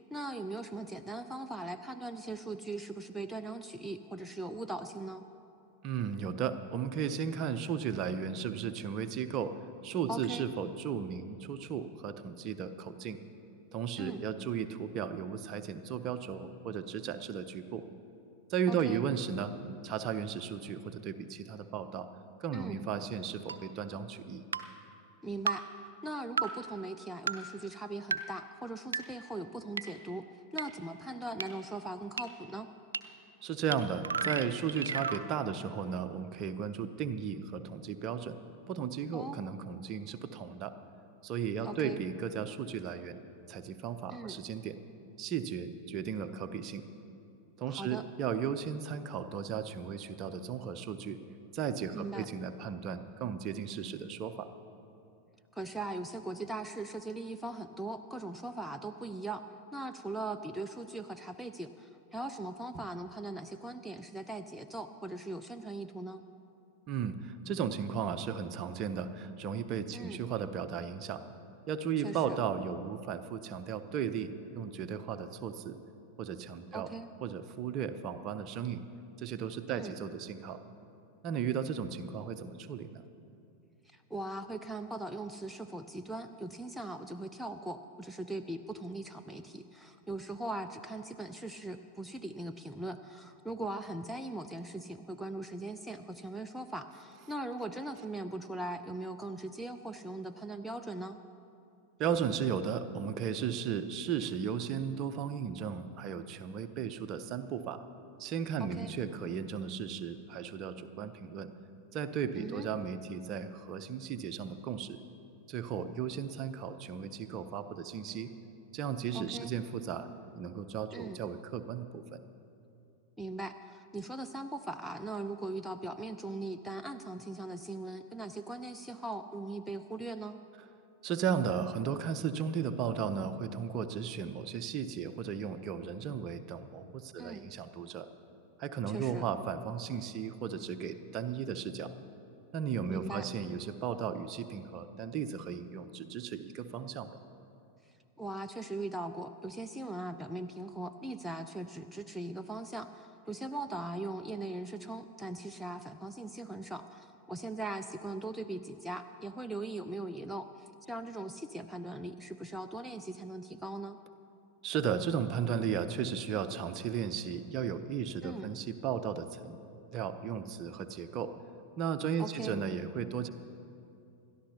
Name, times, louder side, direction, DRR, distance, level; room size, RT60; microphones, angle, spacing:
voice 1, 0.1-5.2 10.1-10.5 14.0-14.3 18.7-19.0 22.5-22.8 25.2-30.2 30.5-32.7 39.1-39.4 41.6-42.0 44.1-44.4 47.7-48.0 51.9-52.3 55.5-59.4 59.7-66.2 69.9-70.2 72.0-72.4 76.7-77.1 79.7-79.9 83.8-101.2 108.6-108.9 112.4-112.7 119.1-119.5 120.9-121.2 123.2-130.4 137.2-137.5 138.9-139.3 142.8-143.3 148.2-164.0 168.2-168.5 172.2-172.6, right 2 dB, ahead, 7 dB, 0.5 m, -40 dB
voice 2, 5.8-9.5 9.8-13.2 13.7-17.8 18.5-19.5 19.8-22.1 22.4-24.4 33.4-38.4 38.7-40.7 41.2-43.2 43.5-44.8 45.2-46.8 47.6-51.2 51.5-54.5 62.7-62.8 66.9-71.2 71.7-75.8 76.2-76.9 77.2-78.8 79.2-80.6 81.2-83.0 102.0-107.8 108.2-111.5 111.9-115.0 115.5-118.3 118.7-120.1 120.4-122.2 131.0-138.1 138.6-141.9 142.5-147.1 164.6-169.6 169.9-171.3 171.8-173.3, right 7 dB, 35° right, 11 dB, 0.7 m, -35 dB
sound 1, 23.5-23.6 24.5-24.6 25.5-25.6 26.4-26.5 27.3-27.4 28.1-28.2 28.9-29.0 29.8-29.9 30.6-30.7 31.4-31.5 32.2-32.3 32.9-33.0 33.7-33.8 34.0-35.2, right 5 dB, 70° right, 0.4 m, -32 dB
28.0 x 12.5 x 2.8 m, 2.6 s
figure-of-eight pair, 90°, 0 cm